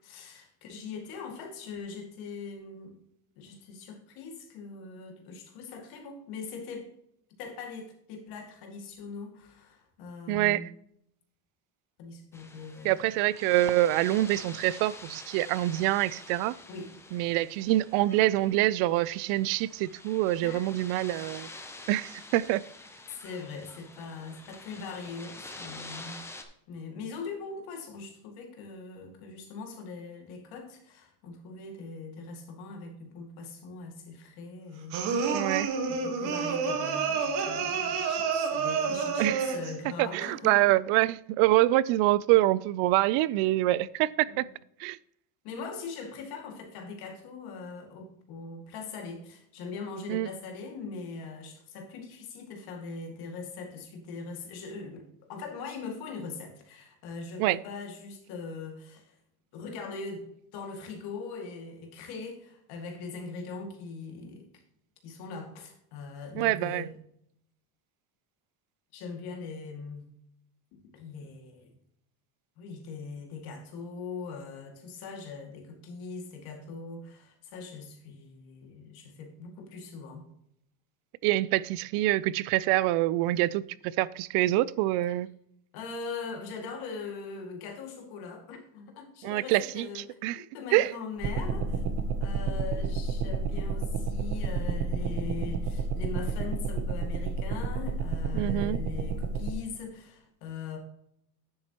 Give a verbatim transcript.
Que j'y étais, en fait, je j'étais, mmh, j'étais surprise que je trouvais ça très bon, mais c'était peut-être pas les les plats traditionnels, Ouais. hem, traditionnels Et de après, c'est vrai qu'à Londres, ils sont très forts pour ce qui est indien, et cetera. oui. Mais la cuisine anglaise, anglaise, genre euh, fish and chips et tout, euh, j'ai vraiment du mal. euh. C'est vrai, c'est pas c'est pas très varié, hem, mais mais ils ont du bon poisson. Je trouvais que que justement sur les les côtes, on trouvait des des restaurants avec du bon poisson assez frais et Ouais. et beaucoup de variétés de de chips, des fish and chips, heu, gras. Bah euh, ouais, heureusement qu'ils ont un peu, un peu pour varier, mais ouais. Ouais. Mais moi aussi, je préfère en fait faire des gâteaux, heu, aux aux plats salés. J'aime bien manger les plats Mm. salés, mais heu, je trouve ça plus difficile de faire des des recettes, de suivre des recettes. je en fait, moi, il me faut une recette. Heu, je peux Ouais. pas juste, heu, regarder dans le frigo et et créer avec les ingrédients qui qui sont là. Heu, Ouais, donc bah ouais. heu, j'aime bien les, mmh, les oui, des des gâteaux, heu, tout ça, je des cookies, des gâteaux, ça je suis je fais beaucoup plus souvent. Il y a une pâtisserie euh, que tu préfères euh, ou un gâteau que tu préfères plus que les autres ou euh, Heu, j'adore le gâteau au chocolat. J'ai la un recette de classique? de ma grand-mère. Heu, j'aime bien aussi, heu, les les muffins un peu américains, heu, Mhm. les cookies, heu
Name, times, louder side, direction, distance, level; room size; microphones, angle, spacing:
voice 1, 0.0-3.0 3.4-6.9 7.4-10.7 12.0-13.1 16.7-16.9 20.4-20.6 23.1-26.2 26.7-35.0 35.9-40.7 44.3-44.4 45.4-59.2 59.5-64.5 65.0-66.9 68.9-70.1 70.7-71.7 72.6-80.3 85.0-85.2 85.7-91.8 92.2-100.8, left 4 dB, 65° left, 2.2 m, -41 dB
voice 2, 10.3-10.6 12.8-16.6 17.1-21.5 21.9-22.6 35.3-35.7 39.2-39.5 40.0-44.5 44.8-45.0 50.1-50.3 57.4-57.6 66.4-66.9 81.2-85.3 89.2-89.9 90.2-90.4 90.7-90.9 98.3-98.8, right 16 dB, 85° right, 0.5 m, -25 dB
sound 1, 12.3-26.4, left 2 dB, 5° left, 0.6 m, -47 dB
sound 2, 34.9-39.8, right 5 dB, 65° right, 1.6 m, -29 dB
sound 3, 91.2-99.5, right 3 dB, 35° right, 0.7 m, -30 dB
10.0 x 7.7 x 2.9 m
cardioid pair, 175°, 41 cm